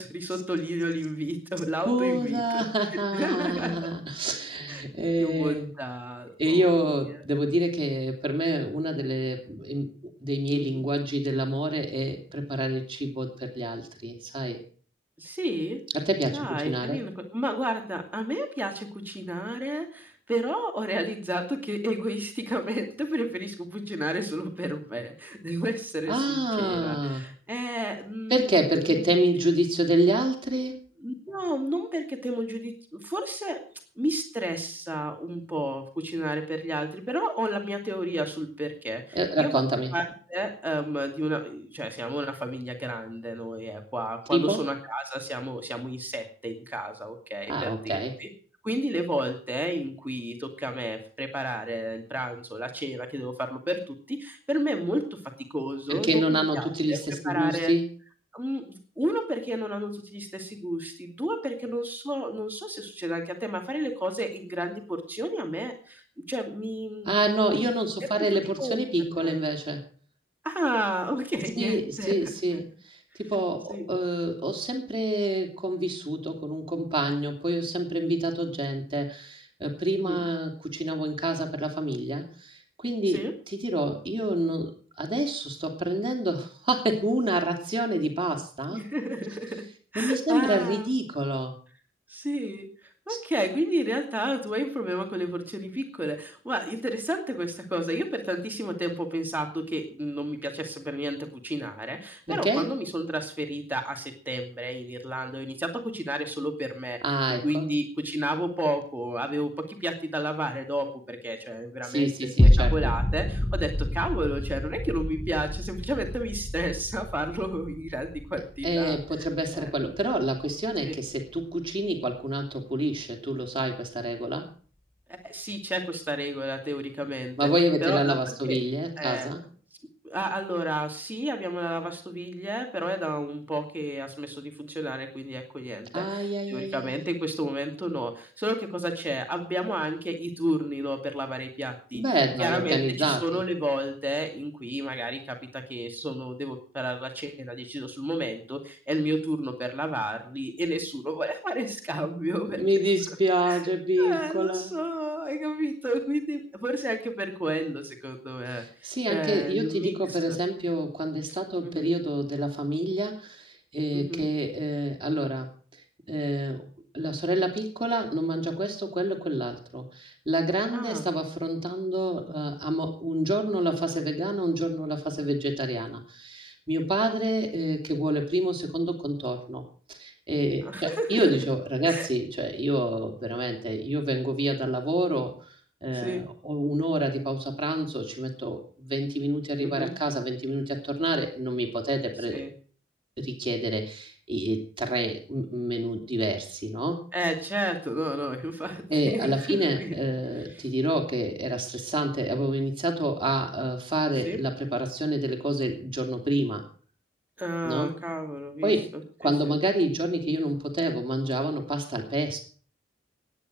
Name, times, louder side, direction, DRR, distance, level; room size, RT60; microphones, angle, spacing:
voice 1, 0.0-2.6 3.1-3.9 4.7-4.8 5.2-7.2 10.5-10.8 15.2-15.8 16.3-29.1 31.0-33.6 34.0-39.6 39.9-48.3 48.6-55.2 55.5-57.7 58.3-66.0 66.3-67.1 68.2-68.3 68.6-69.3 70.4-72.1 72.5-72.6 73.7-73.9 80.0-80.2 83.1-83.3 88.7-89.6 89.9-90.9 92.1-92.7 93.1-107.0 107.4-119.0 119.5-119.7 120.9-121.0 125.1-127.4 127.8-128.6 129.0-129.3 130.0-142.0 142.4-152.6 153.1-153.2 153.5-153.6 154.0-160.4 161.3-161.9 163.9-164.3 170.7-171.1 180.6-181.4 181.8-182.1 185.9-186.2 189.6-189.9 192.3-192.5 197.1-200.0 200.5-200.6 204.1-204.4 207.4-209.5, right 1 dB, 10° right, 4 dB, 2.5 m, -31 dB
voice 2, 1.8-5.7 6.4-9.9 10.2-14.6 15.9-17.0 26.1-27.3 28.3-30.8 39.1-39.9 44.3-44.6 47.5-48.1 55.9-57.9 67.1-69.8 71.5-84.7 85.0-88.8 89.9-91.6 93.1-93.2 102.3-102.6 107.0-107.6 111.8-112.9 118.6-124.5 127.4-129.4 135.9-137.1 141.9-143.4 152.6-154.7 158.5-165.5 166.1-166.6 166.9-179.6 179.9-185.5 185.8-192.4 193.2-197.0 198.9-206.6 207.6-207.9 208.6-208.9 209.2-212.4, right 1 dB, 25° right, 5 dB, 2.8 m, -28 dB
sound 1, 112.4-120.9 121.4-121.5, left 1 dB, 15° left, 0.6 m, -27 dB
17.0 x 10.5 x 6.4 m, 0.42 s
head